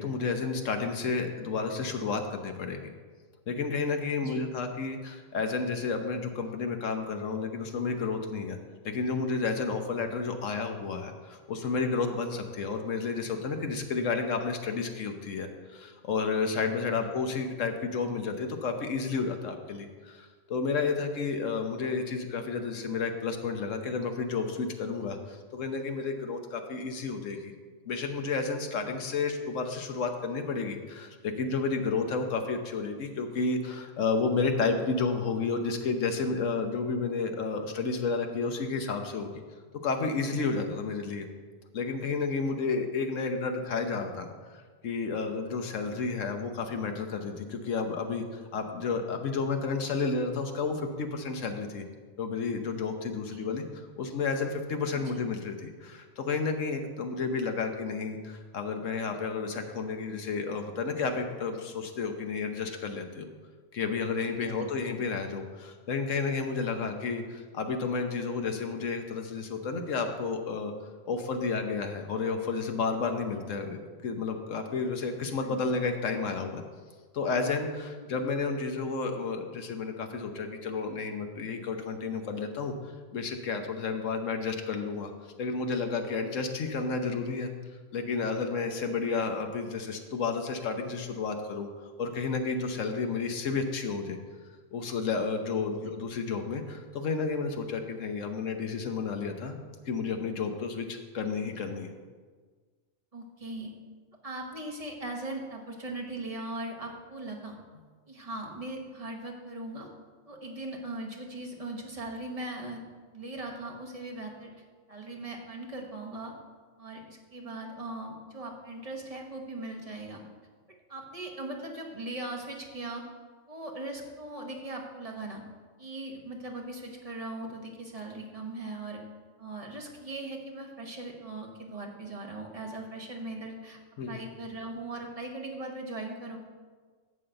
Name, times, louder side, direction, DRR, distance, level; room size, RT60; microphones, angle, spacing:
voice 1, 0.0-2.9 3.5-8.6 8.8-27.5 27.8-39.3 39.8-41.3 41.7-51.9 52.2-53.7 54.0-63.3 63.7-70.7 71.1-76.6 77.1-82.7 83.1-85.1 85.4-87.5 87.9-91.7 92.0-94.2 94.7-99.6 99.9-101.9 134.0-134.2, left 4 dB, 75° left, 6 dB, 1.3 m, -31 dB
voice 2, 103.1-103.7 104.2-107.6 108.1-109.9 110.3-112.9 113.1-114.5 114.9-116.3 116.8-120.2 120.9-123.0 123.5-125.4 125.8-129.0 129.4-133.8 134.1-136.4, right 2 dB, 30° right, 1 dB, 1.3 m, -39 dB
11.0 x 4.2 x 7.7 m, 1.5 s
omnidirectional pair, 1.4 m